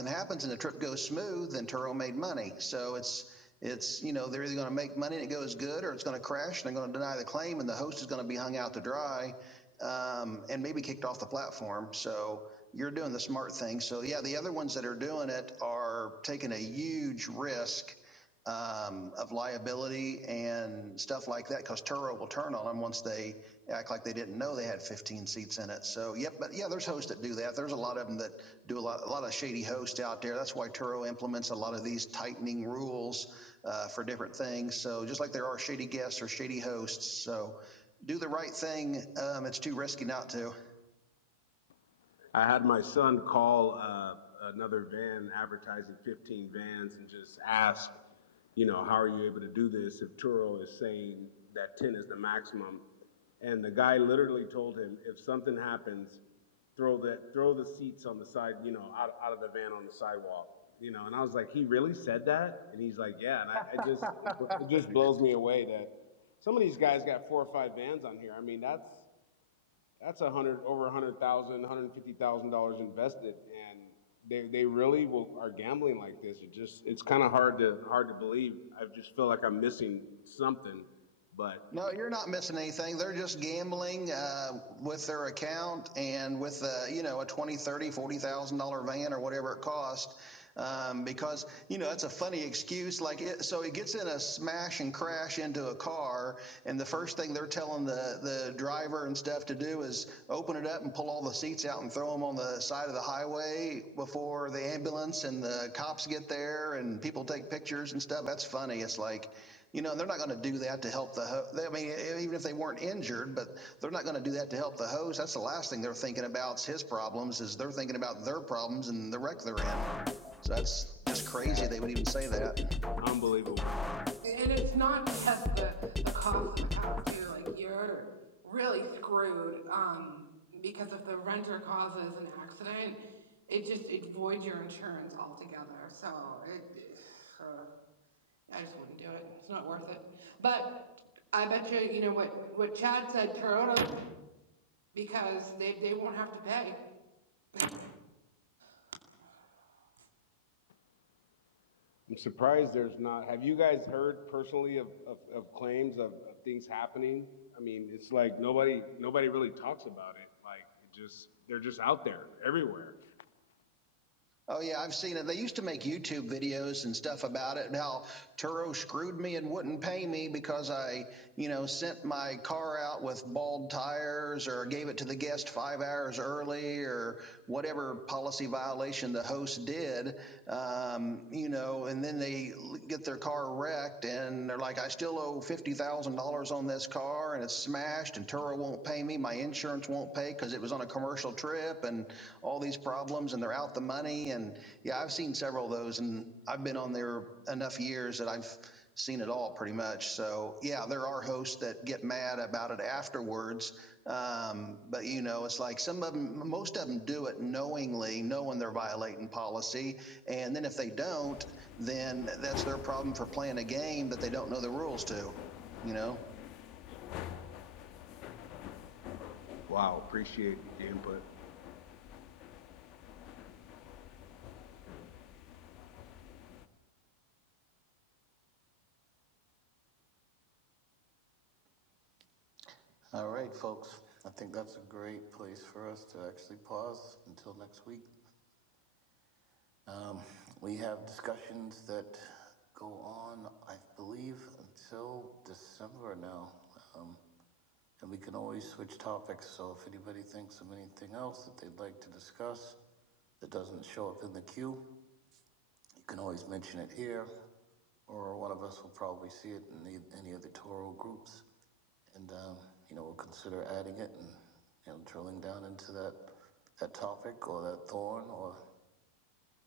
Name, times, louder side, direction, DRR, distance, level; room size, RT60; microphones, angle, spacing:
voice 1, 0.0-12.4 12.7-40.7 63.5-64.6 81.7-119.9 120.4-122.7 164.5-215.4 215.8-216.2, right 2 dB, 10° right, 9 dB, 2.1 m, -37 dB
voice 2, 42.2-47.9 48.6-52.8 53.4-56.1 56.8-60.4 60.8-64.0 64.6-65.9 66.4-68.8 70.0-73.9 74.2-80.8 81.3-81.6 121.4-121.7 123.0-123.7 152.1-157.3 157.5-160.6 160.9-162.9 219.7-221.2, left 10 dB, 60° left, 16 dB, 0.9 m, -32 dB
sound 1, 119.6-127.6, left 2 dB, 5° left, 0.8 m, -35 dB
voice 3, 124.2-128.0 128.4-130.3 130.5-133.1 133.5-137.7 138.5-140.7 141.3-143.9 144.9-146.8 147.5-147.7 148.6-148.7 149.2-149.4, right 5 dB, 65° right, 6 dB, 2.4 m, -34 dB
sound 2, 211.2-226.7, left 11 dB, 40° left, 1.5 m, -47 dB
voice 4, 232.6-238.0 239.9-247.2 248.0-252.7 253.4-254.8 255.9-257.5 258.1-261.4 262.1-266.5 266.8-268.8, right 8 dB, 35° right, 9 dB, 2.1 m, -45 dB
28.0 x 21.0 x 7.4 m, 0.94 s
figure-of-eight pair, 90°, 0 cm